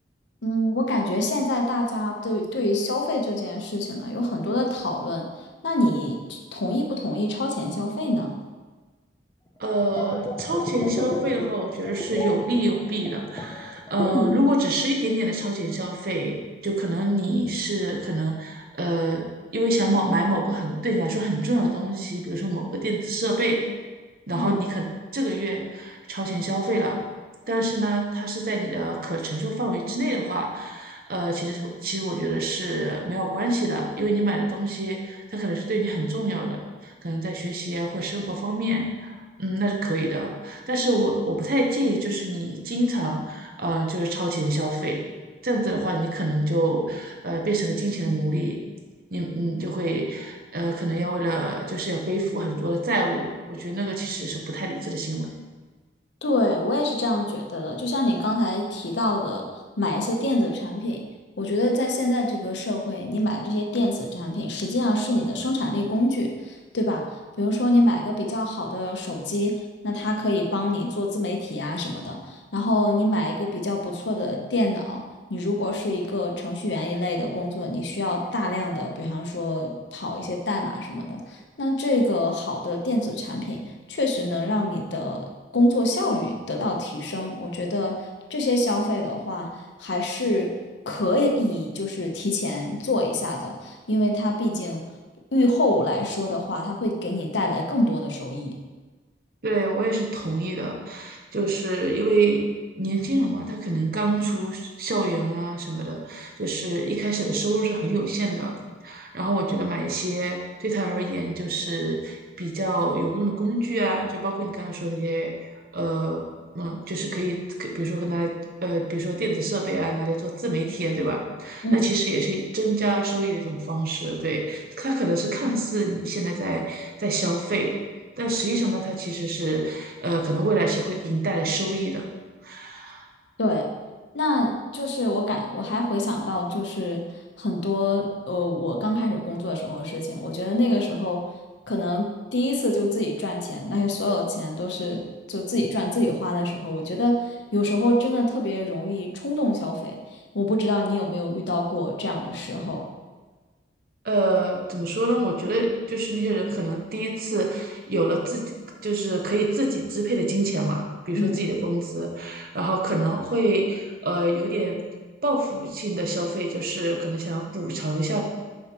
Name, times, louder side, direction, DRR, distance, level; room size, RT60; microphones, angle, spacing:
voice 1, 0.4-5.3 5.6-8.4 24.4-24.6 56.2-59.5 59.8-61.0 61.4-67.0 67.4-75.0 75.3-83.6 83.9-85.3 85.5-88.0 88.3-89.5 89.8-90.5 90.9-94.8 95.3-98.6 121.6-121.8 133.4-133.7 134.1-137.0 137.4-141.2 141.7-150.0 150.3-152.8 161.1-161.4, left 1 dB, 85° left, 2 dB, 0.9 m, -25 dB
voice 2, 9.6-23.6 24.3-24.8 25.1-27.0 27.5-39.1 39.4-45.1 45.4-48.6 49.1-55.3 99.4-102.4 102.8-108.6 108.8-115.3 115.7-116.2 116.5-118.3 118.6-127.7 128.2-132.1 132.4-133.0 154.0-158.5 158.8-164.8 165.2-168.2, right 1 dB, 55° right, 1 dB, 0.9 m, -26 dB
sound 1, 9.7-14.6 14.8-15.1, left 1 dB, 15° left, 0.5 m, -30 dB
6.8 x 5.5 x 3.0 m, 1.3 s
head